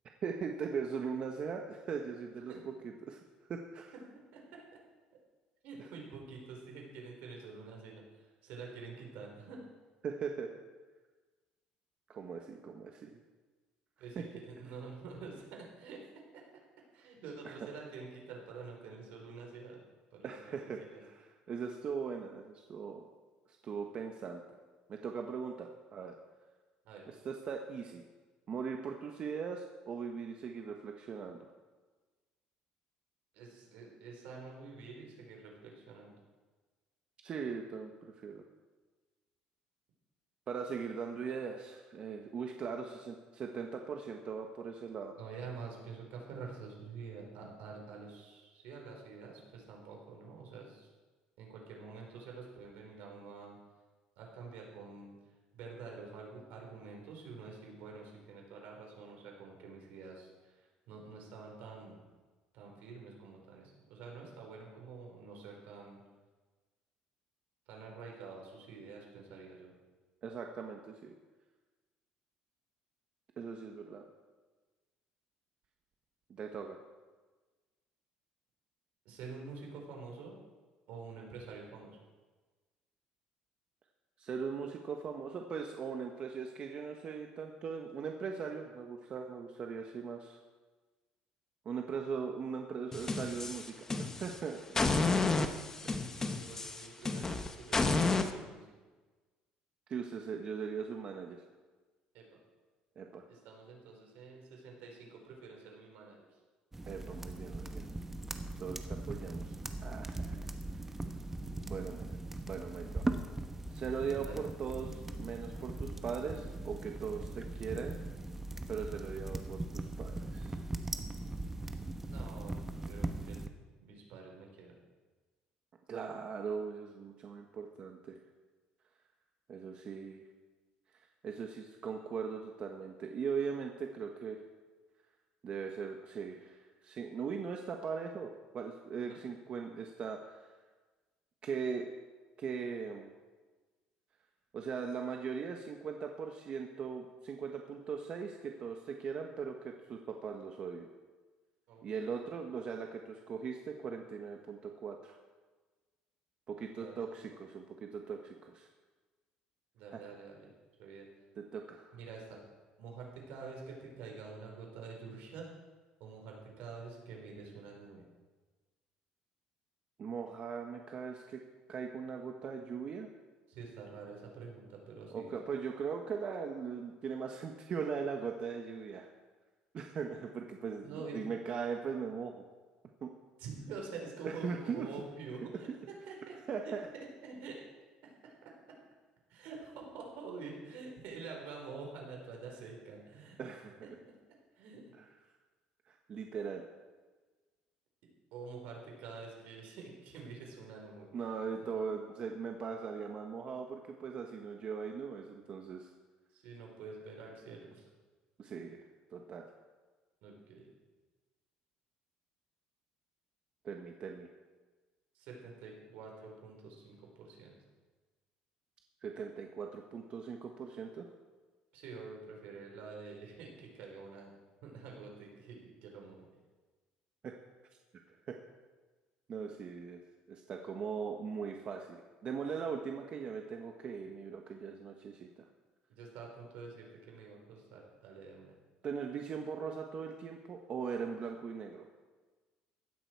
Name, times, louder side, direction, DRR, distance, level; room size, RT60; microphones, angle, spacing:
voice 1, 0.2-2.5 2.8-3.2 3.5-3.9 10.0-10.5 12.1-13.2 14.2-14.3 17.4-17.5 20.2-23.0 23.6-24.4 24.9-26.1 27.1-28.0 28.5-31.4 37.2-38.4 40.5-45.1 70.2-71.1 73.4-74.0 76.3-76.8 84.2-90.4 91.6-93.9 94.2-94.8 95.8-96.0 99.9-101.4 103.0-103.2 106.9-107.9 108.6-109.6 109.8-110.4 111.6-112.2 112.4-113.0 113.7-118.0 118.7-120.6 125.9-128.2 129.5-130.2 131.2-134.4 135.4-140.5 141.4-141.9 142.4-143.1 144.5-150.9 151.8-155.2 156.5-158.7 159.9-160.0 161.4-162.0 170.0-171.4 171.7-173.1 175.1-179.1 179.7-182.4 183.0-183.1 184.2-184.9 186.5-186.9 193.4-193.9 195.0-195.1 195.9-196.7 201.1-205.9 208.4-208.8 209.1-209.5 213.6-214.3 219.0-221.0 227.2-227.3 229.3-230.0 230.3-232.0 232.2-235.5 238.8-241.8, right 6 dB, 40° right, 3 dB, 1.2 m, -40 dB
voice 2, 5.6-9.6 14.0-16.1 16.3-16.4 16.9-19.8 20.1-21.0 26.8-27.1 33.3-36.1 45.1-50.9 51.4-53.6 54.2-55.1 55.5-62.0 62.5-66.0 67.7-69.7 79.0-80.3 80.9-82.0 94.9-95.8 96.3-98.7 102.1-102.4 103.3-106.4 114.2-114.4 122.0-123.4 123.8-124.7 139.0-139.2 151.7-152.2 156.7-157.1 159.7-160.5 160.8-161.1 161.9-162.4 162.8-165.5 166.0-168.0 173.5-175.3 180.8-181.3 183.4-185.7 186.1-186.3 186.6-186.7 187.2-187.6 188.0-188.3 189.3-193.4 193.8-193.9 194.5-194.8 198.3-201.7 206.3-207.9 210.2-210.7 215.1-217.5 221.7-224.3 224.6-226.3 235.9-238.5, right 4 dB, 80° right, 1 dB, 4.6 m, -48 dB
sound 1, 92.9-94.4 94.8-98.3, left 3 dB, 20° left, 1.1 m, -31 dB
sound 2, 106.7-123.5, right 2 dB, 10° right, 1.0 m, -40 dB
16.0 x 13.0 x 4.7 m, 1.3 s
cardioid pair, 140°, 3 cm